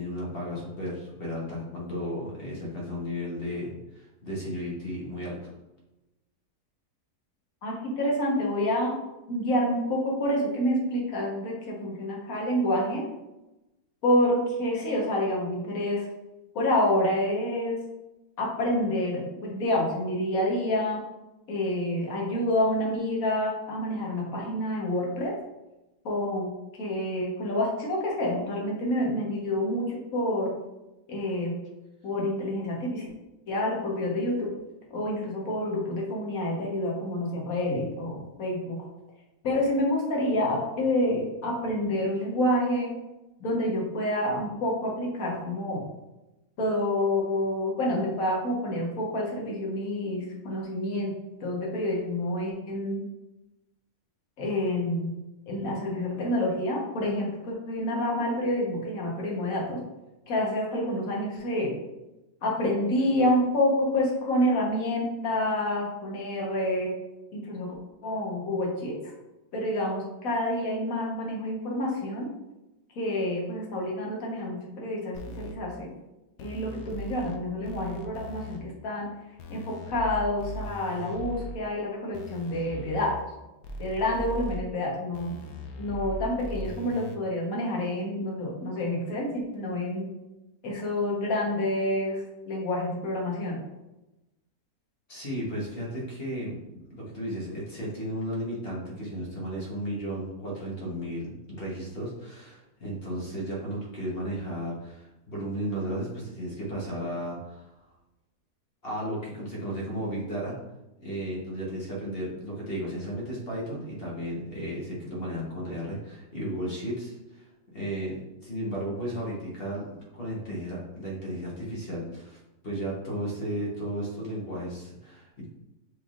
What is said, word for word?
tiene una paga súper, súper alta cuando eh, se alcanza un nivel de, de seniority muy alto. Ah, qué interesante. Voy a guiarme un poco por eso que me explicaron de que funciona acá el lenguaje, porque sí, o sea, digamos, mi interés por ahora es aprender, pues, digamos, en mi día a día, eh, ayudo a una amiga a manejar una página de WordPress con, que, con lo básico que sé. Realmente me, me ayudó mucho por, eh, por inteligencia artificial, por videos de YouTube o incluso por grupos de comunidades de ayuda como, no sé, Reddit o Facebook. Pero sí me gustaría eh, aprender un lenguaje donde yo pueda un poco aplicar como todo, bueno, donde pueda como poner un poco al servicio mis conocimientos de periodismo en, en, en al servicio de la tecnología. Por ejemplo, pues hay una rama del periodismo que se llama periodismo de datos, que hace hasta algunos años se aprendía un poco pues con herramientas, con R, incluso con Google Sheets, pero digamos, cada día hay más manejo de información que pues está obligando también a muchos periodistas a especializarse en lo que tú mencionas, en esos lenguajes de programación que están enfocados a la búsqueda y la recolección de, de datos, de grandes volúmenes de datos, no, no tan pequeños como los podrías manejar en, no, no sé, en Excel, sino en esos grandes lenguajes de programación. Sí, pues fíjate que lo que tú dices, Excel tiene una limitante que si no estoy mal es un millón cuatrocientos mil registros. Entonces ya cuando tú quieres manejar volúmenes más grandes, pues te tienes que pasar a, a lo que se conoce como Big Data, eh, donde ya tienes que aprender lo que te digo, esencialmente es Python y también eh, sé que lo manejan con R y Google Sheets. Eh, sin embargo, pues ahorita con la inteligencia, la inteligencia artificial, pues ya todo este, todos estos lenguajes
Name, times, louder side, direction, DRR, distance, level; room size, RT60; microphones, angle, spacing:
voice 1, 0.0-5.5 95.1-96.8 97.1-107.7 108.8-110.6 111.0-117.5 117.7-125.5, equal, 40° left, -4 dB, 1.2 m, -34 dB
voice 2, 7.6-9.0 9.3-13.1 14.0-16.1 16.5-17.8 18.4-21.0 21.5-25.4 26.0-26.5 26.8-30.5 31.1-31.5 32.0-33.1 33.5-34.5 34.9-38.8 39.4-42.9 43.4-45.8 46.6-51.1 51.4-53.0 54.4-55.1 55.5-59.8 60.3-61.7 62.4-66.9 67.3-67.7 68.0-69.1 69.5-72.3 72.9-75.9 76.4-79.1 79.5-83.2 83.8-85.3 85.8-90.1 90.6-93.6, left 1 dB, 60° left, -2 dB, 1.5 m, -28 dB
sound 1, 75.1-75.5 76.4-77.4 77.6-78.6 79.4-81.6 82.1-83.2 83.6-84.6 85.1-87.2, equal, 90° left, 1.2 m, -39 dB
6.1 x 3.5 x 2.4 m, 0.98 s
omnidirectional pair, 1.7 m